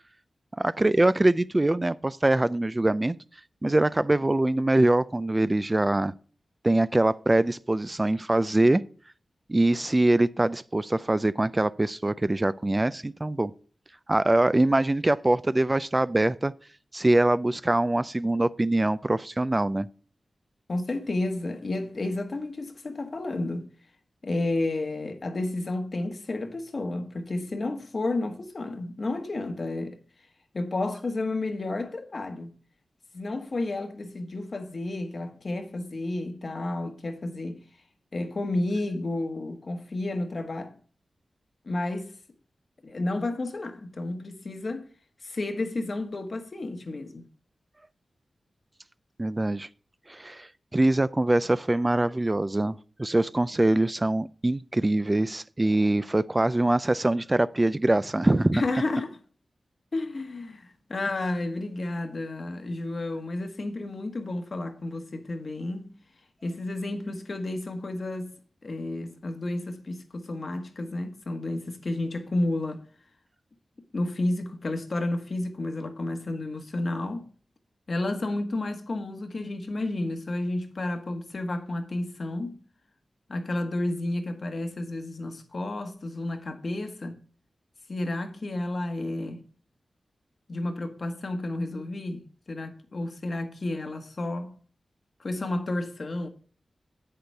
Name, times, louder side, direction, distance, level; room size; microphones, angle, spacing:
voice 1, 0.6-3.1 3.6-6.1 6.6-8.8 9.5-13.5 14.1-16.5 16.9-19.9 49.2-49.7 50.1-58.6, right 2 dB, 30° right, 0.4 m, -23 dB
voice 2, 20.7-23.7 24.2-30.0 30.5-32.5 33.1-37.6 38.1-40.8 41.6-42.1 42.8-44.9 45.2-47.3 58.5-59.2 59.9-65.9 66.4-68.3 68.6-72.8 73.9-77.3 77.9-82.6 83.3-87.2 87.9-89.4 90.5-94.6 95.2-96.3, left 2 dB, 60° left, 1.2 m, -31 dB
7.9 x 6.7 x 4.5 m
cardioid pair, 45°, 0 cm